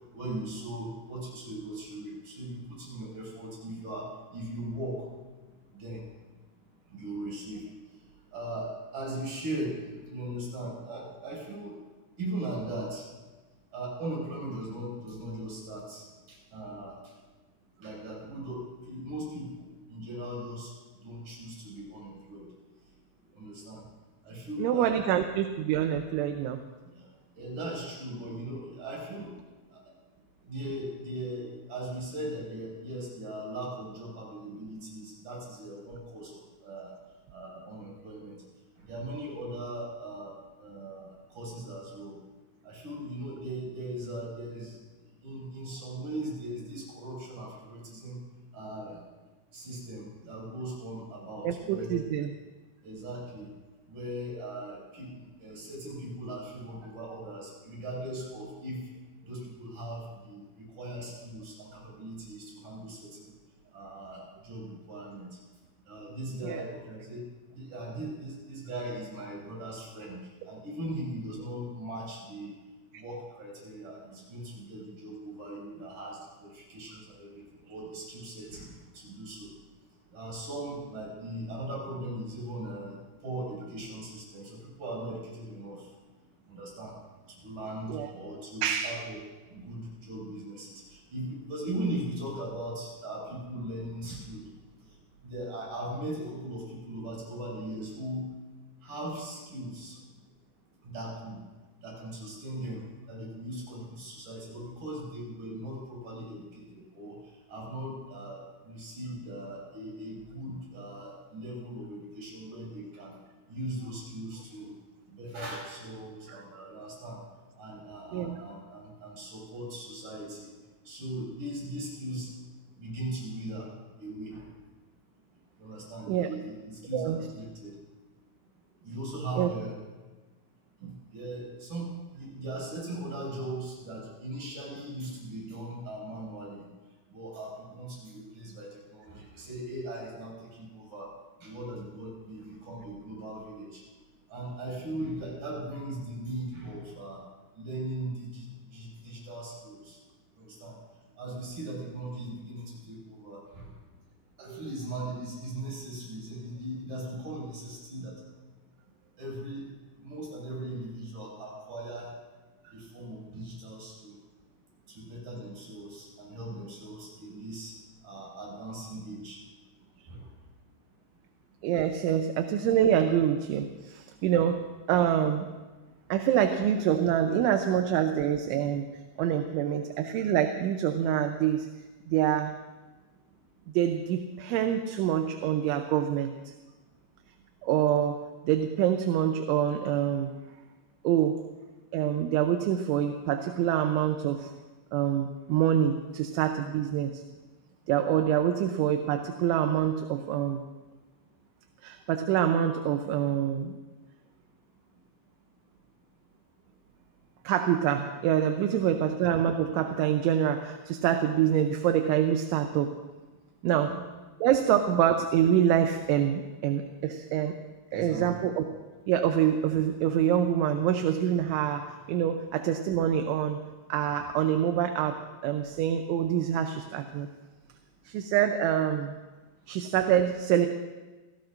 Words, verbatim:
when you sow, what you sow is what you reap. So if you put in your effort, if you are, if you work, then you will receive. Uh, as you shared, you understand. I, I feel even at that, uh, unemployment does not does not just start uh, like that. People don't, most people in general just don't choose to be unemployed. Understand? I feel Nobody that can choose to be unemployed now. yeah, that's true, but you know, I feel there, there, as we said earlier, yes, there are lack of job availabilities. That is uh, one cause of uh, uh, unemployment. There are many other uh, uh, causes as well. I feel you know there, there is a, there is in, in some ways there is this corruption and favoritism uh, system that goes on about where Nepotism. exactly where uh, peop uh, certain people are favored over others, regardless of if those people have the required skills and capabilities to handle certain uh, job requirements. Uh, this guy, Yeah. what can I say? Th- Uh, this, this, this guy is my brother's friend, and even if he does not match the work criteria, he's going to get the job over you that has the qualifications and everything, or the skill set to do so. Uh, some like the another problem is even a poor education system. So people are not educated enough, understand, to land Yeah. or to start a good job businesses. If, because even if we talk about uh, people learning skills, there I, I've met a couple of people over, over the years who have skills that could that can sustain them, that they could use to contribute to society, but because they were not properly educated or have not uh, received uh, a, a good uh, level of education where they can use those skills to better themselves and uh, understand and, uh, Yeah. and, and, and, and support society. So these these skills begin to wither away. You understand? Yeah. The, the, the skills are Yeah. neglected. You also have Yeah. uh, yeah, some there are certain other jobs that initially used to be done uh, manually, but are want to be replaced by technology. Say A I is now taking over. The world has become, be- become a global village, and I feel that that brings the need of uh, learning digi- digi- digital skills. You understand? As we see that technology is beginning to take over, I feel it's man, it's, it's necessary. It's, it, it has become a necessity that every most and every individual acquire a form of digital skill to better themselves and help themselves in this uh, advancing age. Yes, yes, I totally agree with you. You know, um, I feel like youth of now, in as much as there is um, unemployment, I feel like youth of nowadays, they are they depend too much on their government, or they depend too much on um, oh um, they are waiting for a particular amount of um, money to start a business. They are, or they are waiting for a particular amount of um, particular amount of um, capital. Yeah, they're waiting for a particular amount of capital in general to start a business before they can even start up. Now, let's talk about a real life um, um, ex- um, example Example. of yeah of a, of a of a young woman when she was giving her you know a testimony on uh on a mobile app um saying, oh, this is how she started. She said um she started selling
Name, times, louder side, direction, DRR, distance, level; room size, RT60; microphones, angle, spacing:
voice 1, 0.1-4.1 4.3-5.0 5.7-6.0 6.9-7.6 8.3-9.7 10.1-11.7 12.2-13.0 13.7-16.0 16.5-16.9 17.8-19.6 19.9-20.7 21.0-22.5 23.3-23.8 24.3-25.0 27.4-29.3 30.5-36.3 36.6-36.9 37.3-38.4 38.9-40.3 40.6-41.1 41.3-42.1 42.7-44.7 45.2-48.2 48.5-49.0 49.5-52.0 52.8-53.5 53.9-55.1 55.4-58.8 59.3-60.4 60.8-63.3 63.7-64.2 64.5-65.3 65.9-67.2 67.5-70.2 70.5-72.5 73.0-77.4 77.7-78.7 79.0-79.5 80.1-82.9 83.2-85.8 86.5-86.9 87.4-89.2 89.5-90.8 91.1-94.4 95.2-98.3 98.8-99.9 100.8-101.4 101.8-102.8 103.1-106.5 106.7-107.1 107.5-108.4 108.7-113.1 113.5-114.7 115.1-117.2 117.6-120.4 120.9-122.3 122.8-123.7 124.0-124.4 125.6-127.7 128.8-129.8 130.8-131.9 132.1-136.7 137.1-141.1 141.4-143.8 144.3-147.2 147.6-148.5 148.7-150.0 150.5-150.8 151.2-153.6 154.4-158.1 159.2-159.6 160.0-162.1 162.7-164.1 165.1-167.7 168.0-169.4 170.1-170.2 209.0-209.1 213.8-214.0 217.9-218.4, right 1 dB, 45° right, -4 dB, 7.9 m, -39 dB
voice 2, 24.6-26.6 51.4-52.3 66.4-66.6 87.9-88.1 88.6-88.9 118.1-118.4 126.1-126.3 126.9-127.2 129.4-129.5 130.8-130.9 154.5-154.6 171.6-175.5 176.1-178.9 179.2-181.7 182.1-182.6 183.7-186.5 187.6-190.3 191.0-191.5 191.9-194.5 194.9-197.2 197.9-200.6 201.8-203.8 207.4-213.0 213.6-214.0 214.4-217.6 217.9-218.6 219.1-227.3 228.1-229.1 229.7-230.7, right 10 dB, 80° right, 6 dB, 3.0 m, -26 dB
30.0 x 17.5 x 2.6 m, 1.2 s
omnidirectional pair, 5.7 m